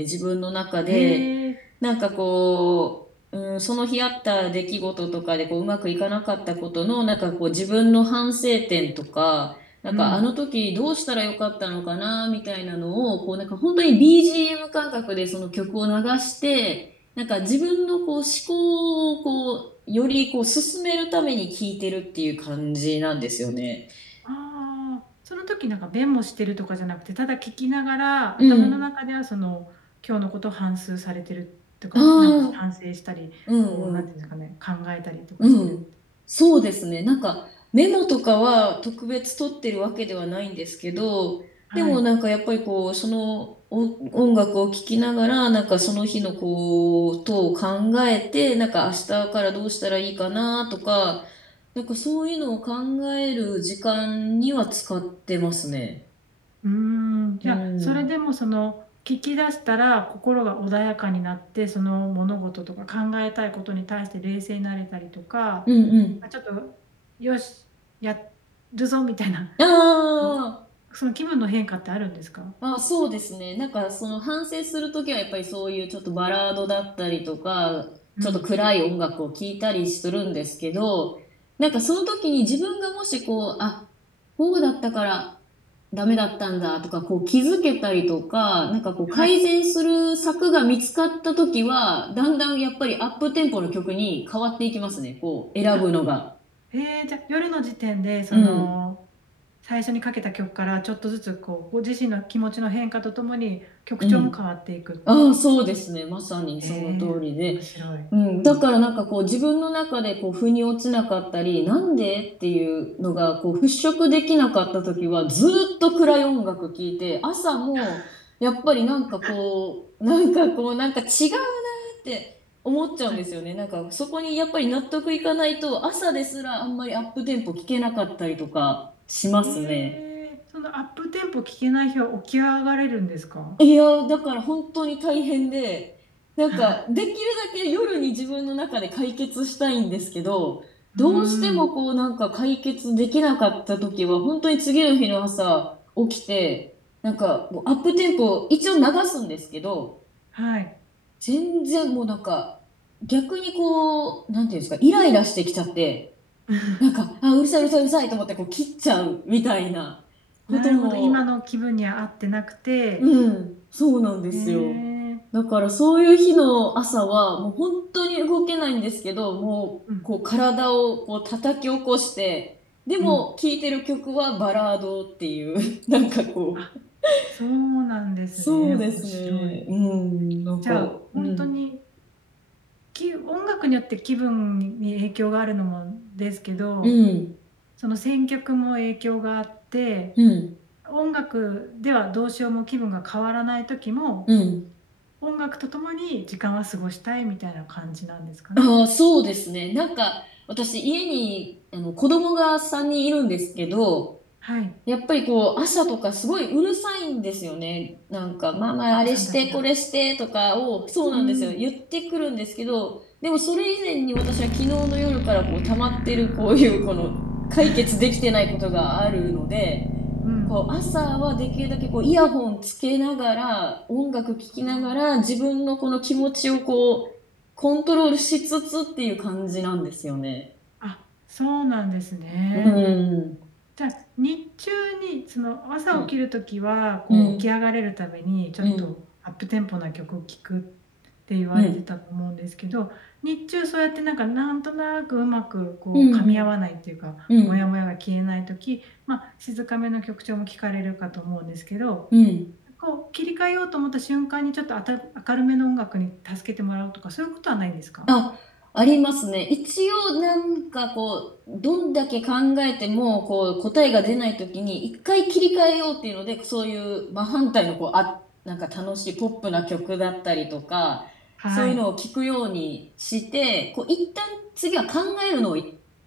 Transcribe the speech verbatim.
自分の中へで、え。なんかこう、うん、その日あった出来事とかでこううまくいかなかったことの、なんかこう自分の反省点とか、なんかあうん。の時どうしたらよかったのかなみたいなのを、こうなんか本当に ビージーエム 感覚でその曲を流して、なんか自分のこう思考をこう、よりこう進めるために聴いてるっていう感じなんですよね。ああ、その時なんか弁もしてるとかじゃなくて、ただ聞きながら、う頭のん。中ではその、今日のことを反芻されてるとか、なんかああ、反省したり、こう、なんうんうん。ていうんですかね、考えたりとかしてる。うん。そうですね。なんかメモとかは特別取ってるわけではないんですけど、ではい。もなんかやっぱりこう、そのお音楽を聴きながら、なんかその日のことを考えて、なんか明日からどうしたらいいかなとか、なんかそういうのを考える時間には使ってますね。うーん、じうゃあ、それん。でもその、聞き出したら心が穏やかになって、その物事とか考えたいことに対して冷静になれたりとか、うんうん。ま、ちょっと、よし、やるぞみたいな、あこあ。う、その気分の変化ってあるんですか？あ、そうですね。なんかその反省する時はやっぱりそういうちょっとバラードだったりとか、ちょっとうん。暗い音楽を聴いたりするんですけど、なんかその時に自分がもしこう、あ、こうだったからダメだったんだとか、こう気づけたりとか、なんかこうはい。改善する策が見つかった時は、だんだんやっぱりアップテンポの曲に変わっていきますね、こう選ぶあ、のが。へえ、じゃ、夜の時点でそうん。の、最初にかけた曲からちょっとずつこう、ご自身の気持ちの変化とともに、曲調も変うん。わっていく。ああ、そうですね。まさにへその通え、りで。面白い。うん、だからなんかこう自分の中でこう腑に落ちなかったり、なんでっていうのがこう払拭できなかった時はずっと暗い音楽聴いて、朝もやっぱりなんかこう、なんかこうなんか違うなって思っちゃうはい。んですよね。なんかそこにやっぱり納得いかないと、朝ですらあんまりアップテンポ聴けなかったりとかしますね。ええ、そのアップテンポ聞けない日は起き上がれるんですか？いや、だから本当に大変で、なんかできるだけ夜に自分の中で解決したいんですけど、うーどうしてもん。こうなんか解決できなかった時は、本当に次の日の朝起きて、なんかもうアップテンポ一応流すんですけど、はい。全然もうなんか、逆にこう、なんていうんですか、イライラしてきちゃって、なんか、あ、うるさいうるさいうるさいと思ってこう切っちゃうみたいなことなるほど、今も、の気分には合ってなくて、うん、そうなんでへすよ。え。だからそういう日の朝は、もう本当に動けないんですけど、もう、うん、こう体をこう叩き起こして、でうん。も聴いてる曲はバラードっていう、なんかこあ、う、そうなんですね。面そうですね。白い。うん、なんか、じゃあ、ほんとうん。に、き音楽によって気分に影響があるのもですけうど、ん。その選曲も影響があって、うん。音楽ではどうしようも気分が変わらない時も、うん。音楽とともに時間は過ごしたいみたいな感じなんですかね？ああ、そうですね。なんか、私家にあの子供がさんにんいるんですけど、はい。やっぱりこう、朝とかすごいうるさいんですよね。なんか、ママあお子れして、こさんたちが。れしてとかを、そうなんですよ。うん。言ってくるんですけど、でもそれ以前に私は昨日の夜からこう溜まってるこういうこの解決できてないことがあるので、うん。こう朝はできるだけこうイヤホンつけながら、音楽聴きながら、自分のこの気持ちをこう、コントロールしつつっていう感じなんですよね。あ、そうなんですうね。ん。じゃあ、日中にその朝起きうん。る時は、こう起きうん。上がれるためにちょっうん。とアップテンポな曲を聴くって言われてうん。たと思うんですけど、日中そうやってなんかなんとなくうまくこう噛み合うん。わないっていうか、うん。モヤモヤが消えない時、ま、静かめの曲調も聞かれるかと思うんですけど、うん。こう切り替えようと思った瞬間にちょっとあた明るめの音楽に助けてもらうとか、そういうことはないんですか？あ、ありますね。一応なんかこう、どんだけ考えても、こう答えが出ない時に、一回切り替えようっていうので、そういう真反対のこう、あなんか楽しいポップな曲だったりとか、そういうのはい。を聞くようにして、こう一旦次は考えるのをい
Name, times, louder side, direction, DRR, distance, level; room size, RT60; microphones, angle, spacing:
voice 1, 0.0-1.2 1.8-2.9 3.3-9.5 9.8-16.7 17.2-19.6 19.9-24.2 28.4-28.8 31.9-32.5 33.5-34.0 35.4-35.8 36.3-37.3 37.7-41.3 41.7-43.5 43.7-51.4 51.8-55.0 55.3-55.9 57.4-58.0 65.7-66.1 69.6-70.5 72.6-77.8 78.2-81.1 81.6-83.7 84.4-85.2 85.9-96.2 98.3-98.7 104.0-104.3 105.1-107.8 108.1-119.7 120.0-122.2 122.6-128.8 129.1-129.9 133.6-135.8 136.4-140.5 141.0-145.6 146.0-146.6 147.0-149.9 151.2-152.4 153.1-156.0 156.8-159.9 160.5-161.2 163.0-164.8 165.3-169.7 170.0-172.4 172.9-176.5 177.0-177.4 178.5-180.9 181.1-181.5 186.8-187.3 190.2-190.5 194.3-194.6 198.6-201.4 201.7-204.0 204.9-212.9 213.2-217.1 217.5-219.8 220.5-227.0 227.6-230.4 232.6-233.3 235.9-236.0 237.1-237.4 238.6-238.9 241.5-241.8 245.9-246.5 247.3-247.6 252.1-252.4 258.1-258.4 258.7-268.0 268.5-271.0 271.6-275.6, equal, 5° left, -5 dB, 3.0 m, -21 dB
voice 2, 0.9-1.6 9.9-10.2 24.2-25.0 25.3-29.6 30.0-31.5 31.9-35.2 41.7-42.0 56.6-58.7 59.1-65.6 66.5-66.7 67.2-67.5 68.0-68.2 68.7-69.5 70.2-70.3 70.9-72.5 78.2-78.5 89.1-89.3 95.7-95.8 96.7-98.9 99.6-103.6 103.9-105.0 106.6-107.2 107.5-108.1 108.4-108.6 117.8-118.2 119.2-119.3 123.1-123.2 129.4-133.6 136.5-136.8 140.9-141.6 150.3-150.7 156.5-156.8 160.5-163.0 164.3-165.2 169.9-170.0 173.0-173.2 176.6-176.7 177.4-179.6 180.6-180.9 181.1-181.8 182.9-186.9 187.8-189.5 189.7-190.1 190.8-194.2 195.2-198.7 204.4-204.7 209.1-209.6 211.1-211.6 217.6-217.9 220.2-220.5 224.5-225.0 230.8-231.0 231.3-232.8 233.8-233.9 234.2-238.9 239.2-240.7 241.3-252.0 252.8-255.0 255.3-258.1 271.4-271.8, right 2 dB, 60° right, 7 dB, 2.0 m, -25 dB
sound 1, 214.1-222.2, left 1 dB, 40° left, 1.6 m, -26 dB
18.5 x 9.9 x 4.1 m, 0.40 s
head